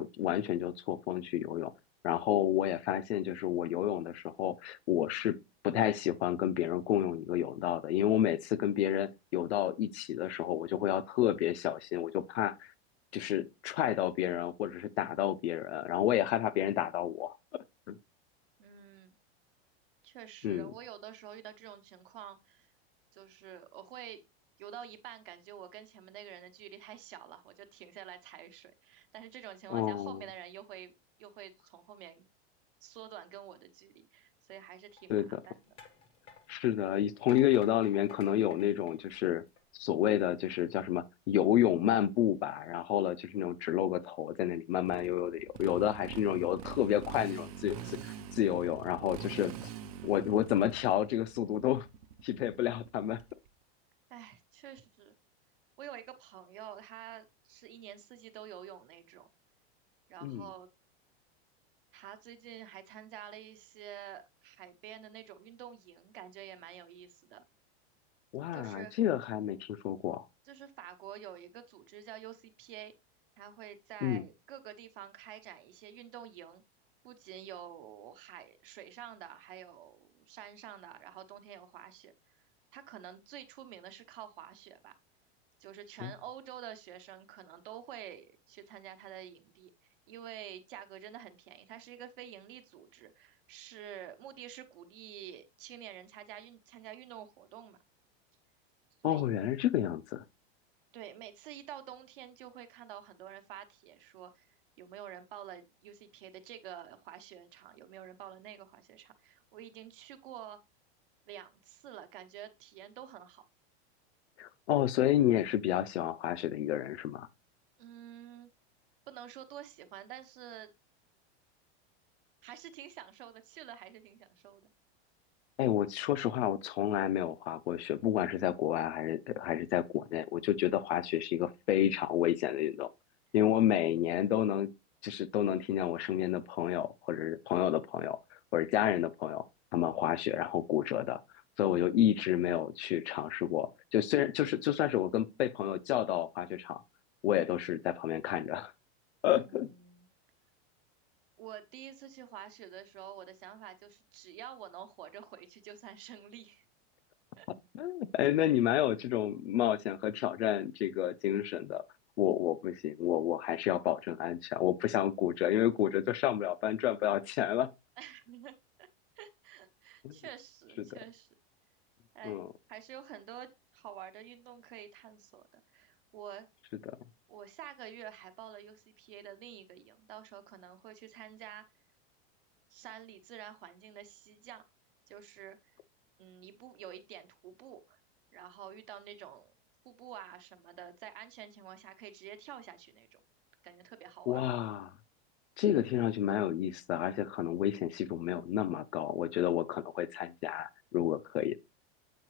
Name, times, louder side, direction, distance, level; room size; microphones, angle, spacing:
voice 1, 0.0-1.7 2.0-5.4 5.6-12.7 13.1-17.3 17.9-18.0 20.4-20.7 29.7-30.2 35.1-35.4 36.5-39.4 39.7-49.5 50.0-51.9 52.2-53.2 60.2-60.5 68.3-70.2 74.0-74.2 86.0-86.1 99.0-100.2 114.4-117.3 125.6-132.9 133.3-134.7 135.0-138.2 138.5-139.4 139.7-141.2 141.6-146.8 147.2-148.7 149.2-149.7 157.7-161.8 162.2-167.7 170.0-170.2 172.2-172.5 194.3-194.9 195.6-201.6, left 12 dB, 80° left, 0.6 m, -30 dB
voice 2, 18.6-19.1 20.0-22.7 23.1-24.2 24.6-30.9 31.2-32.3 32.8-35.7 54.1-55.1 55.8-59.3 60.1-60.7 61.9-67.4 68.5-68.9 70.5-72.9 73.4-76.6 77.0-82.1 82.7-84.9 85.6-89.7 90.1-97.8 99.0-99.3 100.9-104.5 104.8-110.6 111.3-113.4 117.8-118.5 119.1-120.7 122.4-124.7 149.3-150.1 151.4-156.6 157.4-157.5 168.0-168.9 169.2-171.3 172.1-176.5 177.3-181.6 182.7-184.6 185.1-185.6 186.2-188.0 188.3-189.5 189.8-193.2 193.6-194.4, right 11 dB, 55° right, 0.9 m, -49 dB
sound 1, 34.9-39.8 40.4-40.6, left 5 dB, 15° left, 0.6 m, -55 dB
Motorcycle, 44.9-53.5, right 9 dB, 35° right, 0.5 m, -44 dB
7.9 x 4.8 x 3.0 m
supercardioid pair, 175°, 33 cm